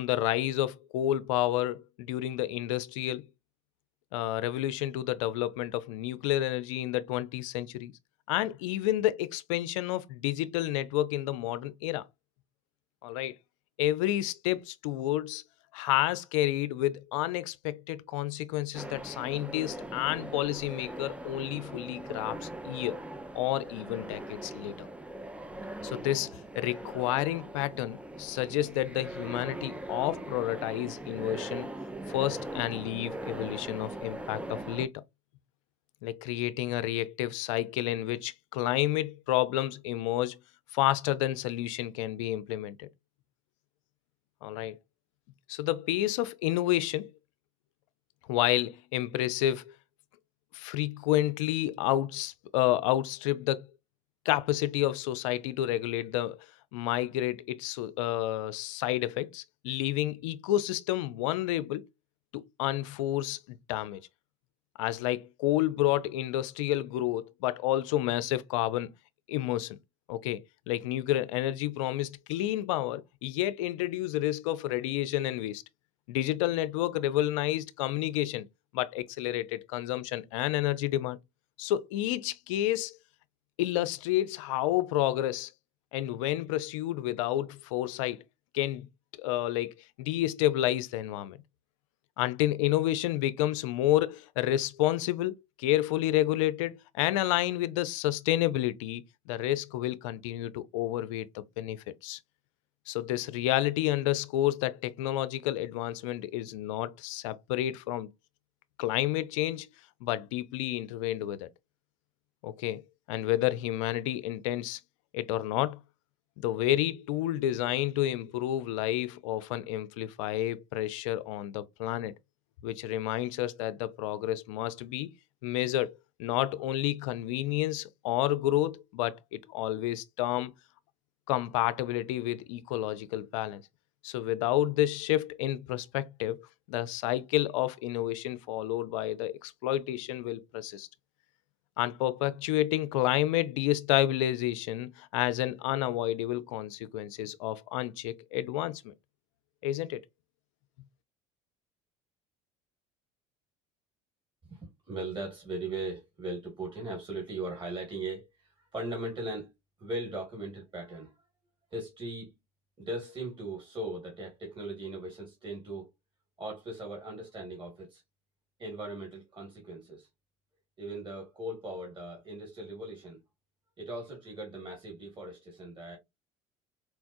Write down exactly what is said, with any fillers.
the rise of coal power during the industrial uh, revolution to the development of nuclear energy in the twentieth centuries, and even the expansion of digital network in the modern era. All right, every steps towards has carried with unexpected consequences that scientists and policymaker only fully grasp year or even decades later. So this requiring pattern suggests that the humanity of prioritize inversion first and leave evolution of impact of later, like creating a reactive cycle in which climate problems emerge faster than solution can be implemented. All right. So the pace of innovation, while impressive, frequently outs, uh, outstrip the capacity of society to regulate the migrate its so- uh, side effects, leaving ecosystem vulnerable to unforced damage. As like coal brought industrial growth but also massive carbon emission. Okay, like nuclear energy promised clean power yet introduced risk of radiation and waste. Digital network revolutionized communication but accelerated consumption and energy demand. So each case illustrates how progress, and when pursued without foresight, can uh, like destabilize the environment. Until innovation becomes more responsible, carefully regulated, and aligned with the sustainability, the risk will continue to overweight the benefits. So, this reality underscores that technological advancement is not separate from climate change but deeply intertwined with it. Okay, and whether humanity intends it or not, the very tool designed to improve life often amplify pressure on the planet, which reminds us that the progress must be measured not only convenience or growth, but it always term compatibility with ecological balance. So, without this shift in perspective, the cycle of innovation followed by the exploitation will persist, and perpetuating climate destabilization as an unavoidable consequences of unchecked advancement, isn't it? Well, that's very, very well to put in. Absolutely, you are highlighting a fundamental and well documented pattern. History does seem to show that tech- technology innovations tend to outpace our understanding of its environmental consequences. Even the coal powered, the industrial revolution, it also triggered the massive deforestation that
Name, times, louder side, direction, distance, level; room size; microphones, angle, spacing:
voice 1, 0.0-3.2 4.1-7.9 8.3-12.1 13.0-13.4 13.8-15.4 15.7-23.0 23.3-24.9 25.8-31.7 32.1-34.9 36.0-40.4 40.7-42.9 44.4-44.8 45.5-47.1 48.3-49.8 50.5-53.7 54.3-56.4 56.7-61.9 62.3-64.0 64.8-68.9 69.3-69.8 70.1-75.6 76.1-78.5 78.7-81.2 81.6-83.0 83.6-85.5 85.9-88.2 88.5-88.9 89.2-91.4 92.2-102.2 102.9-108.1 108.8-109.7 110.0-111.5 112.4-112.8 113.1-114.8 115.1-115.8 116.4-122.1 122.6-125.1 125.4-130.5 131.3-133.6 134.0-136.4 136.7-140.9 141.8-148.9 149.6-150.0, left 14 dB, 80° left, 0.4 m, -30 dB
Granular Voice, 18.7-34.9, right 1 dB, 5° right, 0.5 m, -40 dB
voice 2, 154.5-159.5 159.8-161.1 161.7-162.3 162.8-165.9 166.4-168.0 168.6-170.1 170.8-173.2 173.8-176.0, right 2 dB, 30° right, 2.0 m, -39 dB
4.4 x 2.3 x 2.6 m
hypercardioid pair, 75°, 16 cm